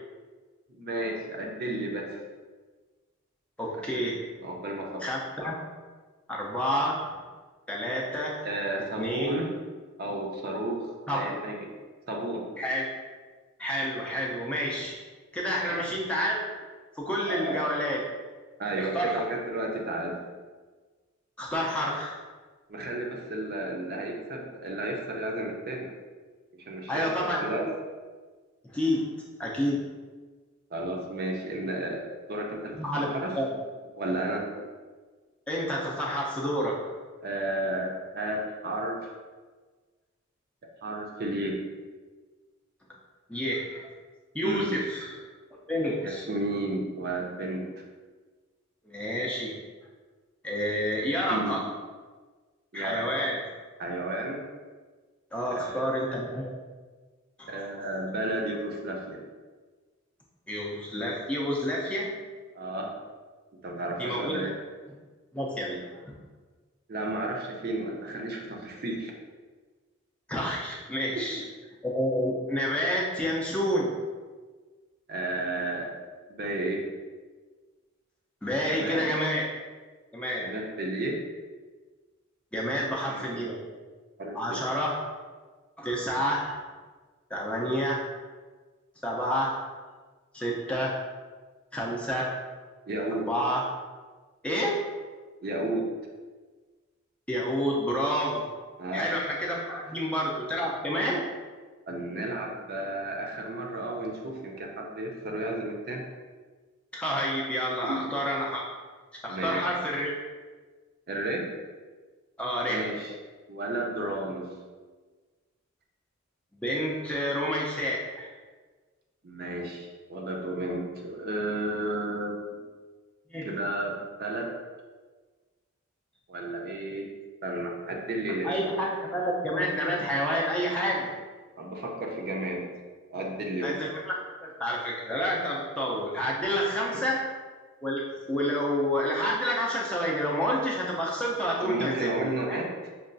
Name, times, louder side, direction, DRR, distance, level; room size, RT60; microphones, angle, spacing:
voice 1, 0.8-2.1 3.9-4.1 4.4-5.0 8.4-9.5 10.0-11.7 12.1-12.5 15.6-15.8 17.3-17.6 18.6-20.2 22.7-25.9 26.5-27.1 27.4-27.7 30.7-33.4 34.0-34.6 37.2-39.1 40.8-41.6 44.4-44.8 46.0-47.8 51.3-51.6 52.7-53.3 53.8-54.4 55.6-55.9 57.5-59.2 62.5-62.9 63.6-64.5 66.9-69.1 71.1-71.4 75.1-76.0 76.3-76.8 78.7-79.1 80.4-81.2 83.1-83.6 84.2-84.6 92.9-93.3 95.4-95.8 98.8-99.1 101.9-106.0 107.8-108.0 109.3-109.6 111.1-111.5 112.7-113.1 113.5-114.5 119.2-122.6 123.4-124.5 126.3-127.1 127.4-128.7 131.6-132.6 133.1-133.8 141.6-142.7, right 1 dB, 45° right, 0 dB, 0.5 m, -32 dB
voice 2, 3.6-4.2 5.0-5.6 6.3-7.2 7.7-8.3 9.0-9.3 11.1-11.5 12.6-12.8 13.6-15.0 15.3-16.4 17.0-18.0 18.8-19.2 21.4-22.2 26.9-27.7 28.7-29.1 29.4-29.8 32.8-33.1 33.4-33.5 35.5-36.8 43.3-43.8 44.3-45.2 45.7-46.3 48.8-49.5 50.4-51.6 52.7-53.4 55.3-56.5 57.4-57.6 60.5-62.1 64.0-64.4 65.3-65.8 66.1-66.2 70.3-71.4 71.8-73.9 78.4-79.4 80.1-80.5 82.5-83.5 84.3-84.9 85.8-86.6 87.3-88.1 89.0-89.6 90.3-91.0 91.7-92.3 93.3-93.6 94.4-94.8 97.3-98.5 98.9-101.2 106.9-108.6 109.2-110.1 112.4-112.8 116.6-118.3 123.3-123.5 128.4-131.1 133.6-134.1 134.4-137.2 137.8-142.6, equal, 5° left, -4 dB, 0.4 m, -29 dB
5.3 x 2.3 x 2.5 m, 1.4 s
head